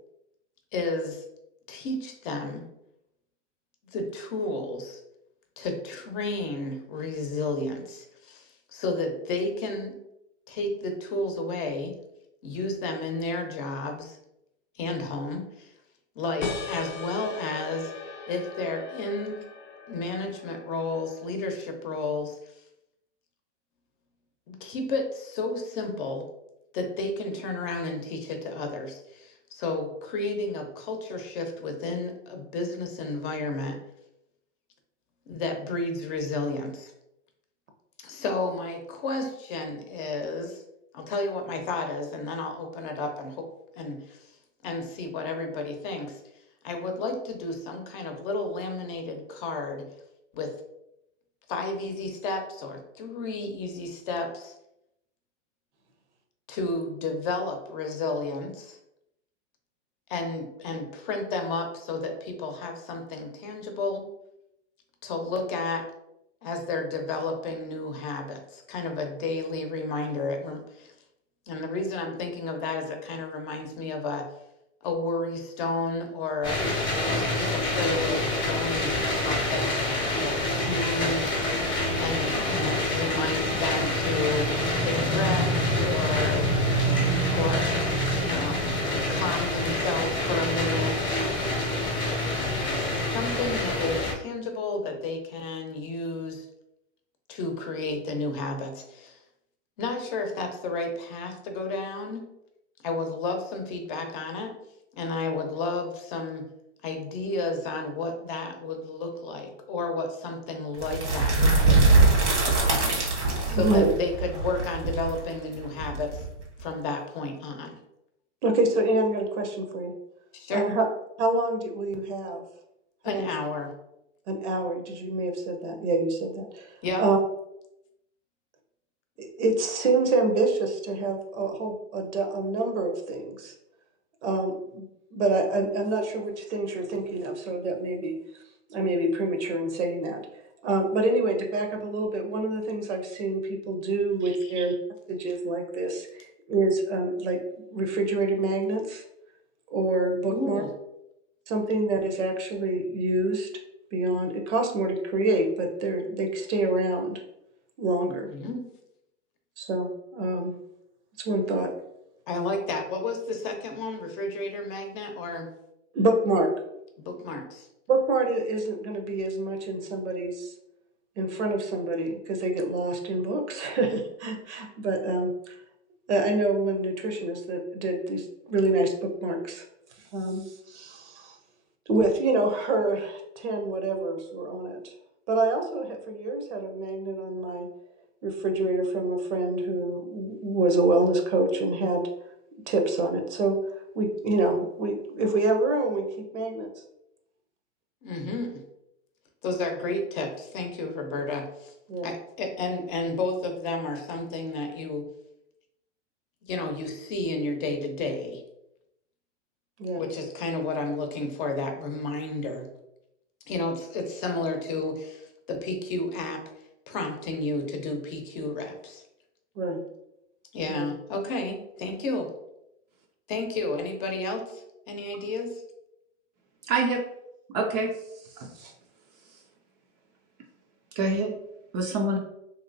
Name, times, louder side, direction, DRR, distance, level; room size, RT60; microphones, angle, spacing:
voice 1, 0.7-1.2 1.7-2.7 3.9-5.0 5.6-10.0 10.5-12.0 12.4-14.2 14.8-15.7 16.2-17.9 18.3-19.4 19.9-22.4 24.5-26.3 26.7-33.8 35.3-36.9 38.0-40.6 40.9-43.5 43.8-44.3 44.6-46.2 46.6-49.9 50.3-50.5 51.5-54.5 56.5-58.8 60.1-64.1 65.0-65.8 66.4-70.9 71.5-74.2 74.8-76.6 77.0-79.8 80.2-81.3 82.0-84.5 84.8-86.5 87.3-88.0 88.3-91.0 92.8-96.5 97.3-99.2 99.8-102.2 102.8-104.6 104.9-106.5 106.8-112.5 113.5-116.2 116.6-117.8 120.3-120.7 123.0-123.7 126.8-127.0 150.3-150.7 158.3-158.6 162.3-165.5 167.0-167.7 198.0-198.6 199.4-201.7 202.0-205.1 206.4-208.4 209.9-212.7 213.5-216.5 216.9-219.0 220.5-222.3 223.3-225.6, left 3 dB, 45° left, 4 dB, 0.7 m, -32 dB
sound 1, 16.4-21.6, left 4 dB, 85° left, 0.6 m, -39 dB
sound 2, 76.4-94.1, left 1 dB, 15° left, 0.8 m, -26 dB
sound 3, 110.8-116.6, right 3 dB, 90° right, 1.3 m, -22 dB
voice 2, 113.4-113.9 118.4-119.9 120.5-120.9 121.2-122.4 123.0-123.3 124.3-127.2 129.2-133.5 134.2-134.9 135.1-138.2 138.7-140.2 140.6-144.7 145.1-147.4 147.7-149.0 149.7-150.6 151.5-153.5 153.9-157.2 157.8-158.3 159.6-160.5 161.2-161.7 165.9-166.5 167.9-170.5 171.2-175.6 176.1-179.6 180.1-181.3 181.9-184.9 185.3-187.7 188.2-192.0 192.7-193.6 193.9-196.7 201.9-202.1 209.8-210.0 219.6-219.8 220.7-220.9, right 2 dB, 70° right, 4 dB, 0.8 m, -27 dB
voice 3, 226.7-227.0 227.5-227.9 228.4-228.7 231.0-231.3 231.7-232.2, right 2 dB, 35° right, 2 dB, 0.4 m, -26 dB
3.0 x 2.9 x 2.6 m, 0.82 s
hypercardioid pair, 125°, 36 cm